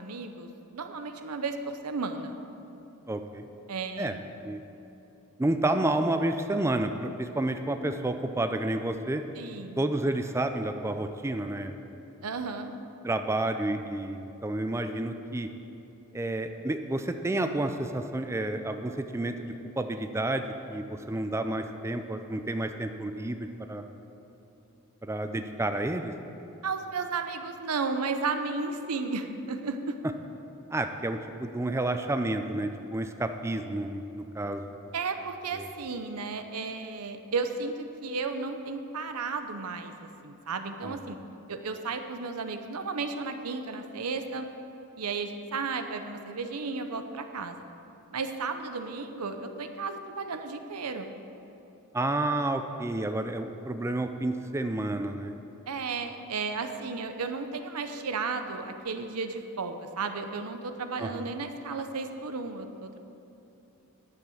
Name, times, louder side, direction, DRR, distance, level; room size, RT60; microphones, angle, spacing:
voice 1, 0.0-2.3 3.7-4.1 9.4-9.8 12.2-12.7 26.6-30.0 34.9-37.7 38.0-41.2 41.5-44.5 45.0-47.6 48.1-51.1 55.7-63.0, right 4 dB, 90° right, 7 dB, 0.8 m, -34 dB
voice 2, 3.1-3.5 4.0-4.2 4.4-4.6 5.4-9.2 9.8-11.7 13.0-15.5 16.1-19.3 19.8-23.9 25.0-26.1 30.7-34.8 35.6-35.7 40.8-40.9 51.9-55.3 61.0-61.2, right 1 dB, 10° right, 7 dB, 0.4 m, -30 dB
10.5 x 7.2 x 6.4 m, 3.0 s
head